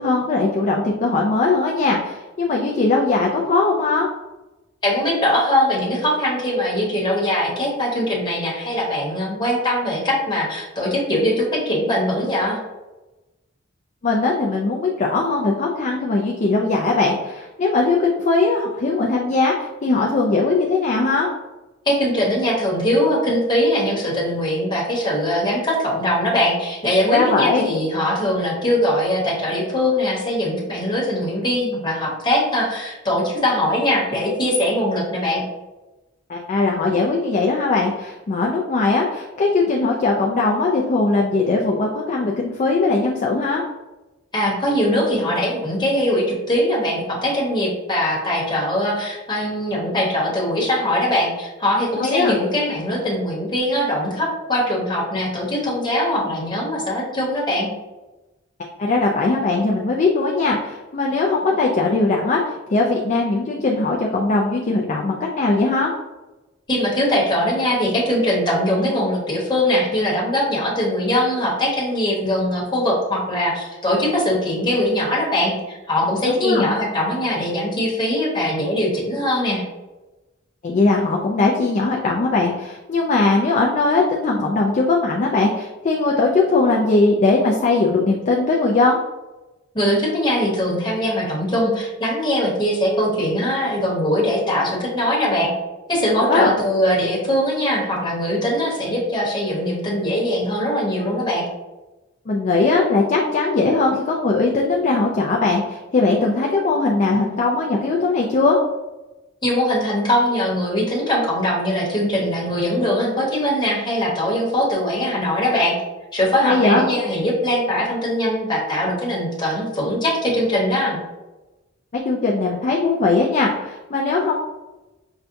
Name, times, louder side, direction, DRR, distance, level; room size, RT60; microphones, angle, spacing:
voice 1, 0.0-4.1 14.0-21.3 27.1-27.7 36.3-43.6 52.0-52.4 58.8-65.9 76.2-76.7 80.6-89.0 96.3-96.5 102.3-108.6 116.4-116.8 121.9-124.4, left 3 dB, 40° left, -1 dB, 0.4 m, -19 dB
voice 2, 4.8-12.6 21.9-35.4 44.3-57.7 66.7-79.6 89.7-95.5 95.9-101.5 109.4-115.7 116.1-121.0, left 1 dB, 25° left, -4 dB, 1.1 m, -21 dB
5.6 x 2.2 x 2.6 m, 1.1 s
head